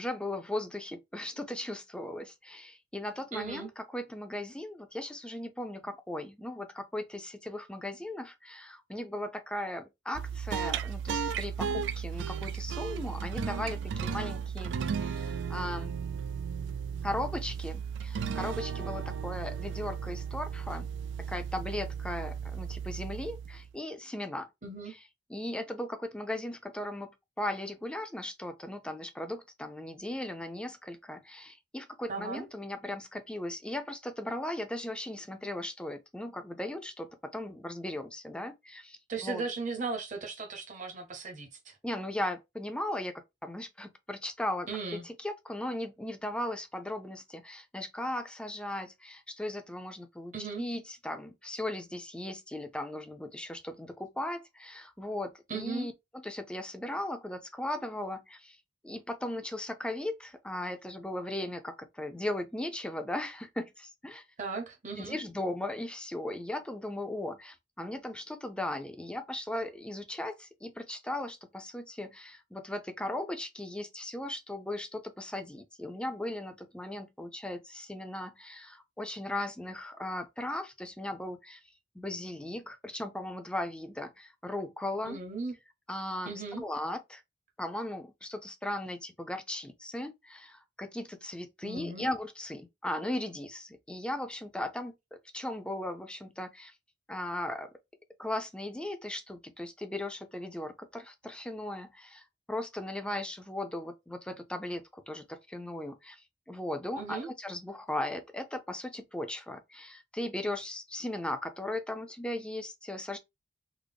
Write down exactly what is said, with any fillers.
Уже было в воздухе, что-то чувствовалось. И на тот Мгм. момент какой-то магазин, вот я щас уже не помню какой, ну вот какой-то из сетевых магазинов, у них была такая акция, ну, то есть при покупке на какую-то сумму они давали такие маленькие, ам, коробочки. В коробочке было такое ведёрко из торфа, такая таблетка, э, ну, типа земли и семена. Мгм. И это был какой-то магазин, в котором мы покупали регулярно что-то, ну, там, знаешь, продукты там на неделю, на несколько. И в какой-то Ага. момент у меня прям скопилось, и я просто это брала, я даже вообще не смотрела, что это. Ну, как бы дают что-то, потом разберёмся, да. То есть ты Вот. даже не знала, что это что-то, что можно посадить? Не, ну я понимала, я как-то там, знаешь, п прочитала как-то М. этикетку, но не не вдавалась в подробности, знаешь, как сажать, что из этого можно Мгм. получить, там, всё ли здесь есть или там нужно будет ещё что-то докупать. Вот. Мгм. И, ну, то есть это я собирала, куда-то складывала. И потом начался ковид, а это же было время, как это, делать нечего, да. Так. Мгм. Сидишь дома и всё. И я тут думаю: "О, а мне там что-то дали". И я пошла изучать и прочитала, что, по сути, вот в этой коробочке есть всё, чтобы что-то посадить. И у меня были на тот момент, получается, семена очень разных, а, трав. То есть у меня был базилик, причём, по-моему, два вида, руккола, М. а, Мгм. салат, по-моему, что-то странное типа горчицы, какие-то цветы и М. огурцы. А, ну и редис. И я, в общем-то, а там в чём была, в общем-то, а, классная идея этой штуки. То есть ты берёшь это ведёрко торф торфяное, просто наливаешь воду вот вот в эту таблетку тоже торфяную, воду, она Мгм. у тя разбухает. Это, по сути, почва. Ты берёшь с семена, которые там у тебя есть, э, саж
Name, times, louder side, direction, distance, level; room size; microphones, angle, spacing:
voice 1, 0.0-15.9 17.0-20.9 21.3-24.5 25.3-39.4 41.8-55.9 56.2-58.6 58.8-64.2 65.0-81.6 81.9-85.2 85.9-87.2 87.6-96.7 97.1-97.7 98.2-106.2 106.5-113.2, left 1 dB, 5° left, 0.5 m, -37 dB
voice 2, 3.3-3.7 24.6-24.9 32.1-32.5 39.1-41.8 44.7-45.0 50.3-50.6 55.5-55.9 64.4-65.2 85.0-85.6 86.2-86.6 91.6-92.1 107.0-107.3, right 4 dB, 45° right, 0.8 m, -37 dB
sound 1, 10.1-23.7, right 7 dB, 65° right, 0.3 m, -35 dB
3.6 x 2.0 x 3.4 m
head